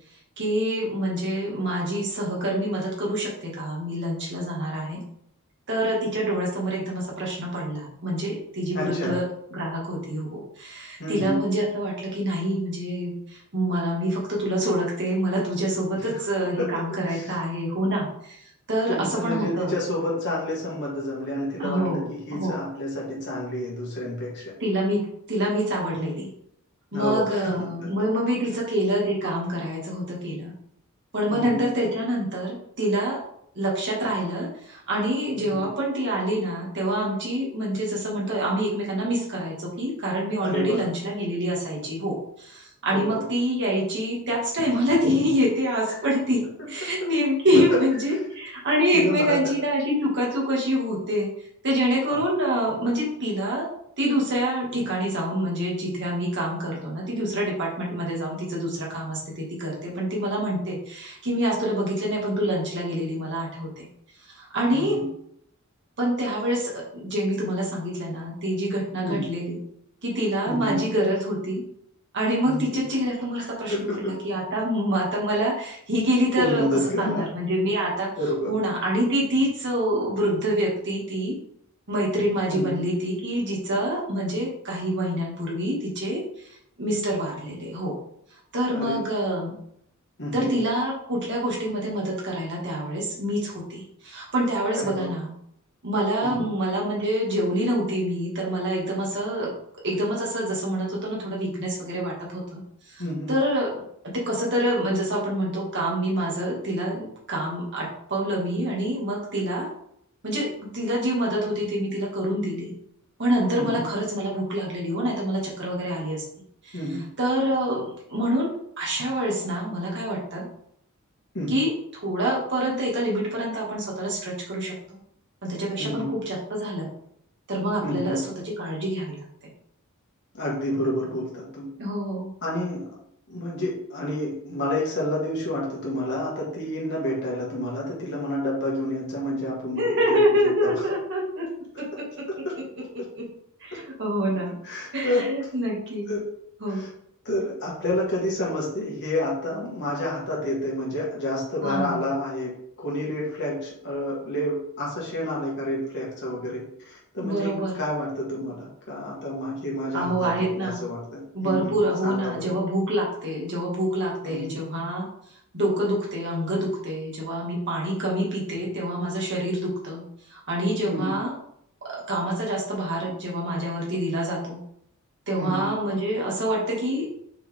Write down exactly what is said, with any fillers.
की म्हणजे माझी सहकर्मी मदत करू शकते का? मी लंचला जाणार आहे. तर तिच्या डोळ्यासमोर एकदम असा प्रश्न पडला. म्हणजे ती जी वृद्ध अच्छा. ग्राहक होती हो. हं, तिला हं. म्हणजे असं वाटलं की नाही म्हणजे मला मी फक्त तुलाच ओळखते. मला तुझ्यासोबतच अ, हे काम करायचं आहे. हो ना? तर असं तुमचे पण म्हणजे होतं. तिच्यासोबत चांगले संबंध जमले आणि तिला वाटलं, हो, की हीच हो. आपल्यासाठी चांगली आहे दुसऱ्यांपेक्षा. तिला मी तिला मीच आवडलेली. हो. मग अ, मग मग मी तिचं केलं ते काम करायचं होतं केलं. पण मग हं, हं. नंतर त्याच्यानंतर तिला लक्षात राहिलं आणि हं, जेव्हा हं. पण ती आली ना, तेव्हा आमची म्हणजे जसं म्हणतो आम्ही एकमेकांना मिस करायचो, की कारण मी अरे ऑलरेडी लंचला बापरे! गेलेली असायची. हो. हो, आणि मग हो. ती यायची त्याच टाईमाला ती येते आज पण ती नेमकी म्हणजे आणि तिला एकमेकांची ना अशी चुकाचूक अशी होते. तर हां. जेणेकरून अ, म्हणजे तिला ती दुसऱ्या ठिकाणी जाऊन म्हणजे जिथे आम्ही काम करतो ना, ती दुसऱ्या डिपार्टमेंटमध्ये जाऊन तिचं दुसरं काम असते ते ती करते. पण ती मला म्हणते, की "मी आज तुला बघितलं नाही, पण तू लंचला गेलेली मला आठवते." हं, आणि हं. पण त्यावेळेस अ, जे मी तुम्हाला सांगितलं ना, ती जी घटना हं, घडलेली, की तिला हं, हं. माझी गरज होती आणि मग हं. तिच्याच चेहऱ्यासमोर असा प्रश्न पडला, की आता म आता मला ही गेली कोण तर मदत कसं करणार? चालणार? म्हणजे मी आता बरोबर. हो ना आणि ती तीच अ, वृद्ध व्यक्ती ती मैत्रीण माझी हं, हं. बनली ती, की जिचं म्हणजे काही महिन्यांपूर्वी तिचे मिस्टर वारलेले. हो. तर अरे! मग अ, हं, तर हं. तिला कुठल्या गोष्टीमध्ये मदत करायला त्यावेळेस मीच होती. पण त्यावेळेस अरे बघा बाप! ना, मला हं, हं. मला म्हणजे जेवली नव्हती मी, तर मला एकदम असं एकदमच असं जसं म्हणत होतो ना, थोडं वीकनेस वगैरे वाटत होतं. हं, हं. तर अ, ते कसं तर अ, जसं आपण म्हणतो काम मी माझं तिला काम आटपवलं मी आणि मग तिला म्हणजे तिला जी मदत होती ती मी तिला करून दिली. पण नंतर हं, मला हं. खरंच मला भूक लागलेली हो, नाहीतर मला चक्कर वगैरे आली असती. हं, हं. तर अ, म्हणून अशा वेळेस ना मला काय वाटतं, हं, की हं. थोड्यापर्यंत एका लिमिटपर्यंत आपण स्वतःला स्ट्रेच करू शकतो. पण त्याच्यापेक्षा हं, पण हं. खूप जास्त झालं, तर मग हं, आपल्याला हं. स्वतःची काळजी घ्यावी लागते. अगदी बरोबर बोलतात तुम्ही. हो. आणि म्हणजे आणि मला एक सल्ला देऊशी वाटतं तुम्हाला. आता ती येईन ना भेटायला तुम्हाला, तर तिला म्हणा डब्बा घेऊन येत जा म्हणजे आपण पूजा-बिजा करू. हो ना. नक्की. तर हो. तर आपल्याला कधी समजते हे आता माझ्या हातात येतंय म्हणजे जास्त भार आला हां. आहे. कोणी रेड फ्लॅग अ, ले असा क्षण आलाय का रेड फ्लॅगचा वगैरे? तर म्हणजे बरोबर. काय वाटतं तुम्हाला? का आता मा हे माझ्या अहो, हातात आहेत येतंय ना. असं वाटतं? हं, हं. भरपूर. हो ना. सांगा बरं? जेव्हा भूक लागते, जेव्हा भूक लागते, हं, हं. जेव्हा डोकं दुखते, अंग दुखते, जेव्हा मी पाणी कमी पिते, तेव्हा माझं शरीर दुखतं आणि हं, जेव्हा हं. अ, कामाचा जास्त भार जेव्हा माझ्यावरती दिला जातो, हं, तेव्हा हं. म्हणजे असं वाटतं की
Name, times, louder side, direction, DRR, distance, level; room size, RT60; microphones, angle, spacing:
voice 1, 0.4-5.0 5.7-9.2 9.5-18.4 18.7-19.7 21.6-22.5 24.6-26.3 26.9-30.5 31.1-33.2 33.6-51.3 51.6-53.7 54.0-63.9 64.3-65.0 66.0-69.6 70.0-71.6 72.1-76.7 77.0-78.1 78.5-81.3 81.9-86.2 86.8-87.9 88.5-89.6 90.3-95.3 95.8-99.5 99.8-102.6 103.3-103.8 104.1-109.7 110.2-112.7 113.2-116.2 116.6-116.8 117.2-118.5 118.8-120.5 121.5-121.7 122.0-125.0 125.4-126.9 127.5-129.2 131.8-132.3 139.8-141.5 141.8-141.9 143.2-143.3 143.6-144.6 144.9-146.1 146.6-146.8 151.6-152.0 157.2-157.8 159.9-160.8 161.3-165.0 165.5-170.0 170.3-171.3 171.8-174.6 175.3-177.1, equal, 55° right, -4 dB, 2.3 m, -26 dB
voice 2, 8.7-9.2 11.0-11.4 16.0-16.2 16.6-17.4 18.9-24.4 25.9-26.1 26.9-27.7 28.0-28.1 31.3-31.7 35.4-35.7 40.4-40.8 42.9-43.2 45.9-46.1 46.6-46.7 47.7-47.8 48.9-49.5 52.1-52.2 64.7-65.1 69.0-69.2 70.4-70.8 72.4-72.9 73.4-74.1 76.4-77.3 78.2-78.5 82.5-82.8 88.7-89.0 90.2-90.6 94.7-95.1 96.2-96.5 103.0-103.3 113.6-113.9 116.7-117.0 121.3-121.7 125.8-126.1 127.8-128.2 130.3-131.7 132.4-132.8 133.3-140.7 142.4-142.5 143.7-143.8 144.6-145.5 146.1-146.2 146.7-146.9 147.3-152.5 152.8-161.8 162.0-162.5 164.2-164.5 170.8-171.2 175.4-175.7, left 1 dB, 55° left, -4 dB, 2.0 m, -29 dB
5.9 x 4.8 x 3.6 m, 0.72 s
head